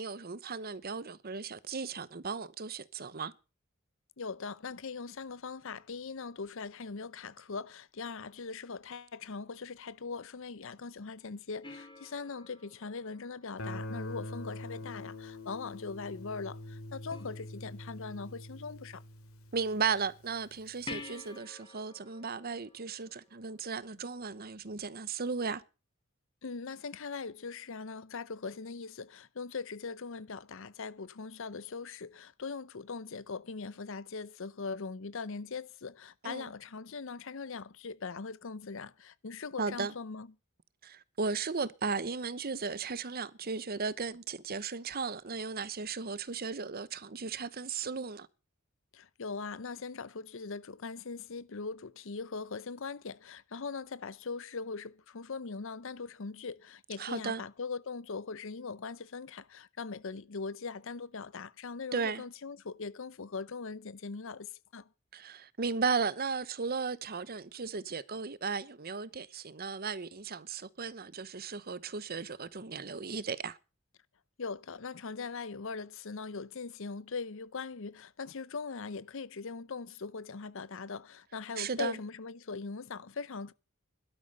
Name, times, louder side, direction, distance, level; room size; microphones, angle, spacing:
voice 1, 0.0-3.3 19.5-25.6 36.2-36.5 39.6-39.9 40.8-48.3 57.0-57.4 61.9-62.2 65.1-73.6 81.6-82.0, right 5 dB, 45° right, 0.9 m, -35 dB
voice 2, 4.2-19.0 26.4-40.3 48.9-64.9 74.4-83.5, left 4 dB, 65° left, 0.7 m, -41 dB
sound 1, 11.6-14.2 17.1-18.1 20.9-23.8 26.8-26.9, left 3 dB, 25° left, 1.6 m, -49 dB
Guitar, 13.6-20.3, left 1 dB, 90° left, 2.8 m, -44 dB
17.0 x 12.5 x 5.4 m
head